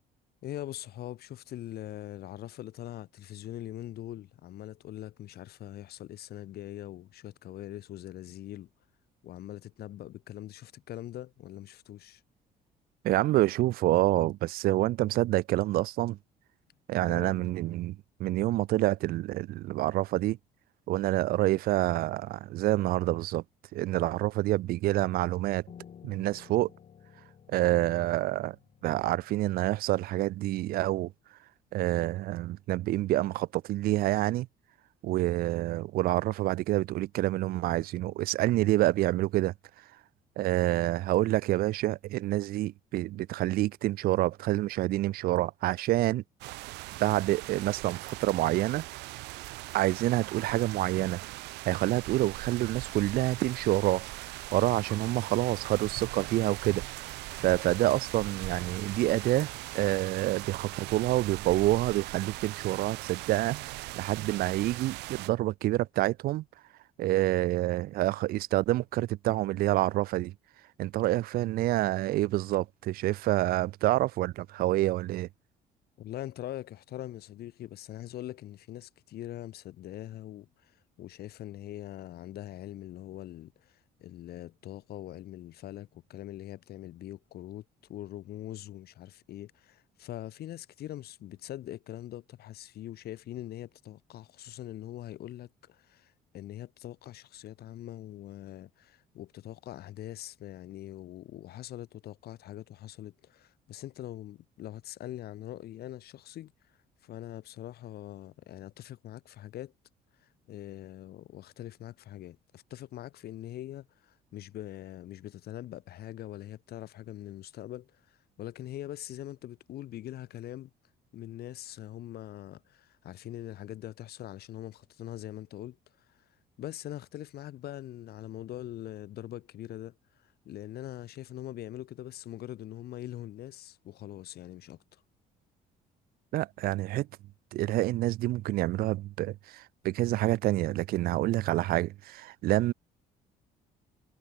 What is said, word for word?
ايه يا ابو الصحاب، شفت ال- العرافه اللي طالعه على التلفزيون اليومين دول عماله تقول لك مش عارفه هيحصل ايه السنه الجايه وشويه كوارث وزلازل، وعماله تتنبأ بالكلام ده. شفت الكلام ده ولا مش شفتوش؟ يا عم بشوفه اه بس هو انت مصدق الكلام ده اصلا؟ يعني انا من من من يوم ما طلعت ال- العرافه دي، وانا لا- رايي فيها زي النهارده بالظبط، ان العرافه دي بيجي لها معلومات من ناس فوق. آه عارفين ان هيحصل الحاجات دي، او آه متنبئين بيها، مخططين ليها يعني. و... والعرافه بعد كده بتقول الكلام اللي هم عايزينه. اسالني ليه بقى بيعملوا كده؟ أه هقول لك يا باشا، الناس دي ب- بتخليك تمشي وراه، بتخلي المشاهدين يمشوا وراه، عشان بعد مثلا فترة معينة عايزينها تقول حاجة معينة، هيخليها تقولها ويخلوا الناس كلها تمشي وراه وراه عشان هم خلاص خدوا الثقة فيها وكده. ف- فده أصلا يعني دي أداة أه بيخططوا لها وبيقووها، بيخلوك تمشي وراها تصدقها لحد ما هيجي الضربة الكبيرة بتاعتهم. آه، هيخ- يستخدموا الكارت بتاعهم اللي هي العرافة دي. انت رأيك فيها ان هي ايه بالظبط؟ شايفها بتعرف ولا بهوية ولا ايه؟ والله انت رايك يحترم يا صديقي، بس انا عايز اقول لك ان في ناس كتيره مصدقاها و... وشايفه ان هي عندها علم اللي هو ال... ال- الطاقه وعلم الفلك والكلام اللي هي بتعمل بيه الكروت والرموز ومش عارف ايه. ففي ناس كتيره مش بتصدق الكلام ده وبتبحث فيه وشايفين ان هي بتتوقع، خصوصا ان هو هيقول لك ان هي بتتوقع شخصيات عامة و... وبتتوقع احداث يعني و- وحصلت، وتوقعت حاجات وحصلت. بس انت لو لو هتسألني عن رأيي انا الشخصي، فانا بصراحة يعني اتفق معاك في حاجات، آه، واختلف معاك في حاجات. اتفق معاك في ان هي مش ب... مش بتتنبأ بحاجة، ولا هي بتعرف حاجة من المستقبل، ولكن هي بس زي ما انت بتقول بيجي لها كلام من ناس هم عارفين ان الحاجات دي هتحصل علشان هم مخططينها زي ما انت قلت. بس انا هختلف معاك بقى إن- على موضوع ال- الضربة الكبيرة ده، لان انا شايف ان هما بيعملوا كده بس مجرد ان هما يلهوا الناس وخلاص، يعني مش اكتر. لا يعني حتة إلهاء الناس دي ممكن يعملوها ب... بكذا حاجة تانية، لكن هقول لك على حاجة. لما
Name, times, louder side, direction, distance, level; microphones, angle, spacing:
voice 1, 0.4-8.7 9.2-12.2 17.0-17.5 76.0-87.6 87.9-106.5 107.0-109.7 110.5-120.7 121.1-125.8 126.1-126.2 126.6-130.0 130.2-135.0, left 13 dB, 70° left, 7.3 m, -42 dB
voice 2, 13.0-16.2 16.9-20.4 20.9-23.4 23.7-25.7 26.0-26.7 27.5-28.6 28.8-31.1 31.7-34.5 35.0-39.9 40.4-46.2 47.0-48.8 49.7-51.2 51.6-56.8 57.4-66.4 67.0-70.3 70.8-75.3 136.3-137.1 137.5-142.7, right 16 dB, 60° right, 0.4 m, -27 dB
Piano, 25.7-30.9, left 8 dB, 45° left, 3.7 m, -55 dB
sound 1, 46.4-65.3, right 21 dB, 90° right, 1.0 m, -40 dB
cardioid pair, 110°, 17 cm